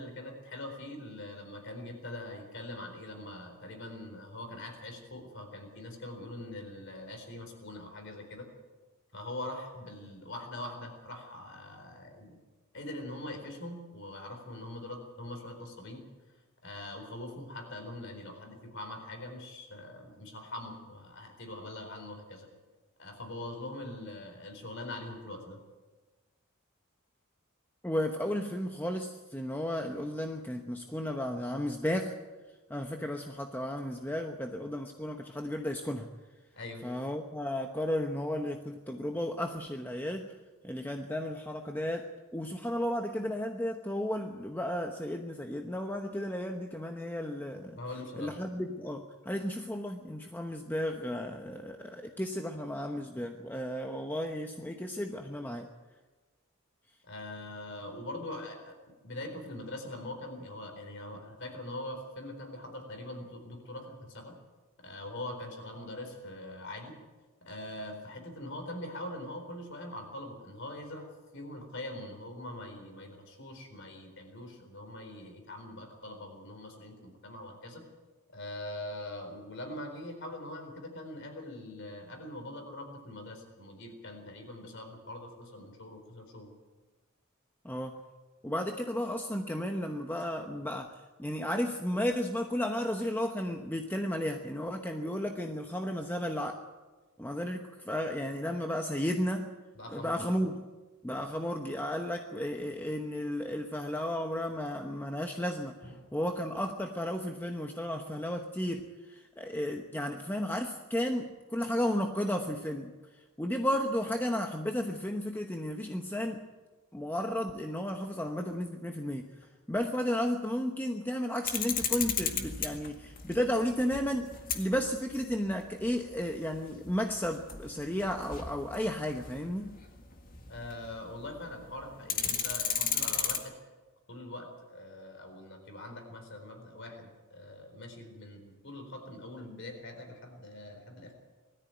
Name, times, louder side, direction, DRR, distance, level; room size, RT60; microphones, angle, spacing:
voice 1, 0.0-8.5 9.1-12.4 12.7-16.1 16.6-22.5 23.0-25.6 36.5-36.8 47.8-48.3 57.0-64.4 64.8-67.0 67.4-71.1 71.3-77.8 78.3-86.5 99.8-100.2 105.8-105.9 130.5-133.6 134.1-141.1, left 1 dB, 55° left, 5 dB, 4.3 m, -43 dB
voice 2, 27.8-32.2 32.7-36.1 36.8-40.3 40.6-47.8 48.2-55.7 87.6-87.9 88.4-96.6 97.2-99.5 99.9-100.5 101.0-105.8 106.1-116.4 116.9-129.8, equal, 10° left, 3 dB, 0.9 m, -33 dB
sound 1, 121.4-131.0 131.3-131.4 131.7-133.4, left 7 dB, 40° left, 1.9 m, -34 dB
20.5 x 13.5 x 9.2 m, 1.3 s
head